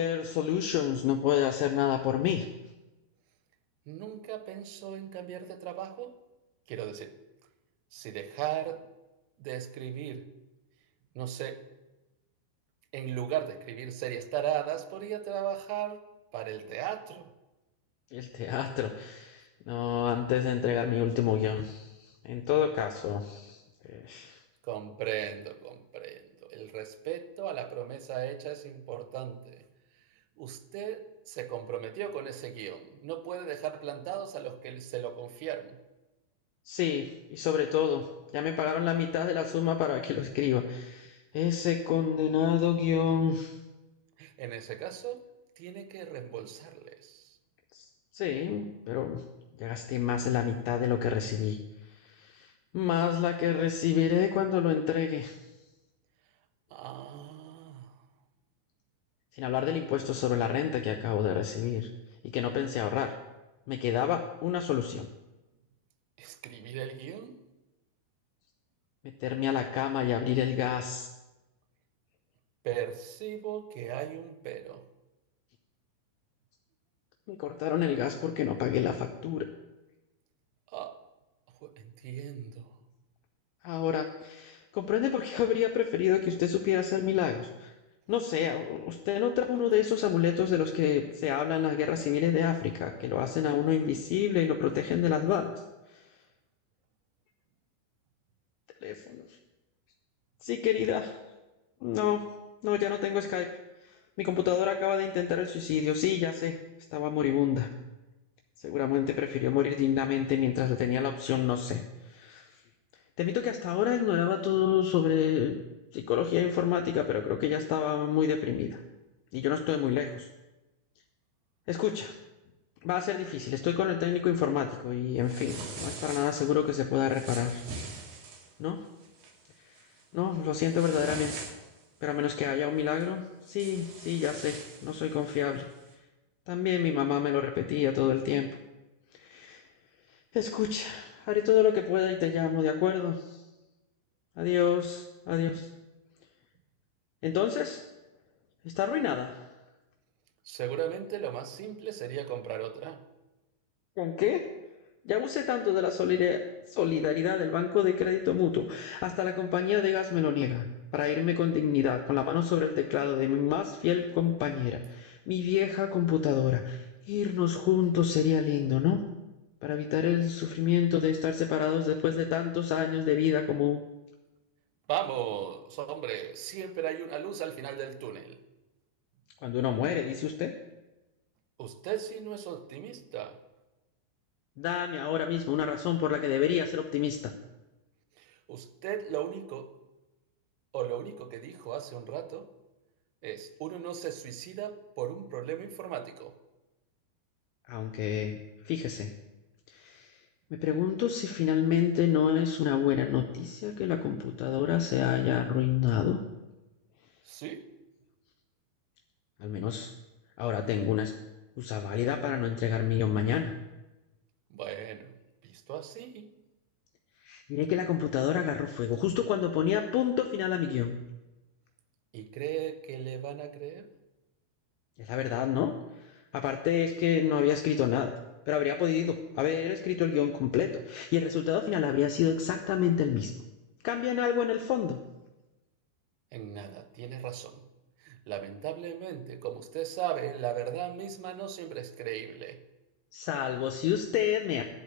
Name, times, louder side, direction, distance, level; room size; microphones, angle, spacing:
voice 1, 0.0-2.5 18.1-24.4 36.7-38.1 38.3-43.6 47.7-47.9 48.1-49.2 49.6-51.6 52.0-55.4 59.3-61.9 62.2-63.1 63.7-65.1 69.2-71.1 77.3-79.5 83.6-87.7 88.1-95.6 95.9-96.0 98.8-99.4 100.4-101.2 101.8-102.2 102.6-103.5 104.2-106.6 106.9-107.7 108.6-112.5 113.2-115.6 115.9-118.8 119.3-120.3 121.7-122.2 122.8-127.6 128.6-128.8 129.6-129.8 130.1-131.6 132.0-135.7 136.5-138.5 139.1-139.6 140.3-143.4 144.4-145.7 147.2-147.8 148.6-149.5 154.0-154.5 155.1-156.4 156.7-160.7 160.9-169.0 169.6-173.8 179.4-180.5 184.6-187.3 197.7-198.4 198.7-199.1 199.7-200.2 200.6-206.2 209.4-209.9 210.4-211.1 211.6-213.5 217.2-220.9 225.0-225.7 226.0-228.1 228.5-233.3 233.8-235.0 243.1-244.6, left 10 dB, 90° left, 2.6 m, -28 dB
voice 2, 3.9-6.1 6.7-7.2 7.9-8.9 9.4-10.3 11.2-11.7 12.9-16.1 16.3-17.3 24.6-29.6 30.4-35.8 44.2-45.2 45.6-47.4 56.7-58.0 66.2-67.4 72.6-74.9 80.7-81.0 81.6-82.8 150.5-153.0 174.9-178.4 181.6-183.4 188.2-189.7 190.7-192.5 193.2-196.4 207.3-207.7 214.5-215.2 215.4-216.3 222.1-223.9 236.3-237.7 238.0-242.6, right 11 dB, 90° right, 3.3 m, -37 dB
Crouching and getting up-dress, 125.2-126.5 127.1-128.5 129.0-129.3 129.7-130.0 130.4-131.8 133.0-133.1 133.5-135.4, right 3 dB, 65° right, 2.3 m, -42 dB
12.5 x 4.5 x 8.2 m
omnidirectional pair, 5.8 m